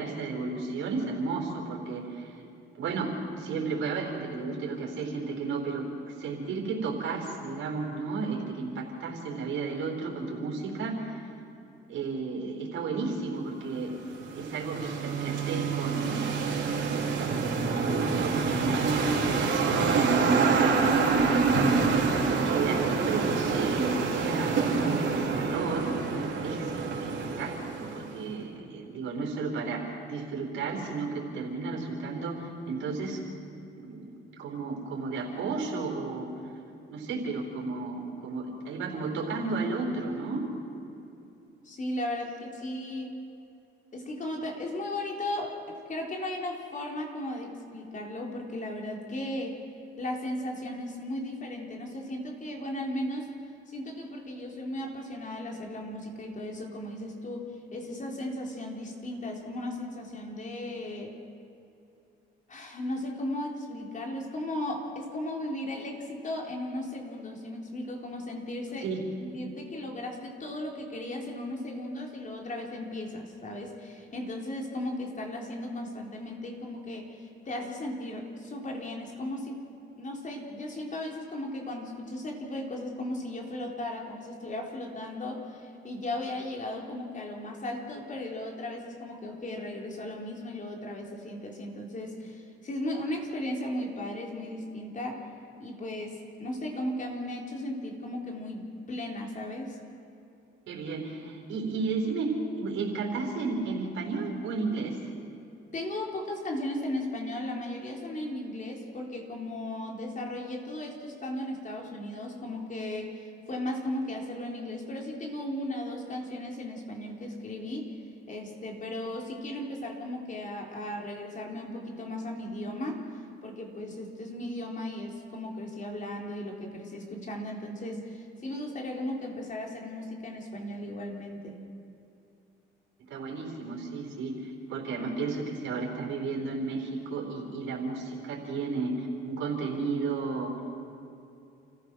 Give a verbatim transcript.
Esa devolución es hermoso porque, bueno, siempre puede haber gente que le guste lo que hace, gente que no, pero sentir que tocas, digamos, ¿no? Este, que impactás en la vida del otro con tu música, eh, está buenísimo porque es algo que también haces con... no es solo para disfrutar, sino que termina resultando entonces como, como de apoyo, no sé, pero como, como ahí va como tocando al otro, ¿no? Sí, la verdad que sí. Es que como te, es muy bonito, creo que no hay una forma como de explicarlo, porque la verdad que la sensación es muy diferente, no sé, siento que, bueno, al menos siento que porque yo soy muy apasionada al hacer la música y todo eso, como dices tú, es esa sensación distinta, es como una sensación de... no sé cómo explicarlo, es como, es como vivir el éxito en unos segundos, ¿sí me explico? Como sentirse, sí. sentirte que lograste todo lo que querías en unos segundos y luego otra vez empiezas, ¿sabes? Entonces es como que estarlo haciendo constantemente y como que te hace sentir súper bien, es como si... no sé, yo siento a veces como que cuando escucho ese tipo de cosas como si yo flotara, como si estuviera flotando y ya hubiera llegado como que a lo más alto, pero luego otra vez es como que ok, regreso a lo mismo y luego otra vez se siente así. Entonces, sí, es muy, una experiencia muy padre, es muy distinta y pues, no sé, como que a mí me ha hecho sentir como que muy plena, ¿sabes? Qué bien. Y, y decime, ¿cantás en, en español o en inglés? Tengo pocas canciones en español, la mayoría son en inglés porque como desarrollé todo esto estando en Estados Unidos, como que fue más como que hacerlo en inglés, pero sí tengo una o dos canciones en español que escribí, este, pero sí quiero empezar como que a, a regresarme un poquito más a mi idioma, porque pues este es mi idioma y es como crecí hablando y lo que crecí escuchando, entonces sí me gustaría como que empezar a hacer música en español igualmente. Está buenísimo, sí, sí, porque además pienso que si ahora estás viviendo en México y, y la música tiene un contenido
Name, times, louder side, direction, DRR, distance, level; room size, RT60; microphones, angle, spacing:
voice 1, 0.0-2.3 2.8-11.2 11.9-14.0 14.3-16.3 17.4-21.7 22.3-26.0 26.4-33.2 33.8-36.3 36.9-40.5 68.8-69.0 100.7-105.0 133.1-140.5, right 4 dB, 85° right, 1 dB, 4.2 m, -33 dB
sound 1, 13.7-28.2, right 4 dB, 70° right, 4.0 m, -27 dB
Bowed string instrument, 14.6-20.1, right 9 dB, 50° right, 1.2 m, -36 dB
voice 2, 41.6-43.2 43.9-49.6 50.0-53.3 53.7-61.1 62.5-68.9 69.2-79.6 80.0-95.2 95.6-99.8 105.7-117.9 118.3-123.0 123.4-131.6, left 1 dB, 40° left, 1 dB, 4.1 m, -36 dB
29.0 x 15.0 x 6.2 m, 2.7 s
cardioid pair, 90°, 20 cm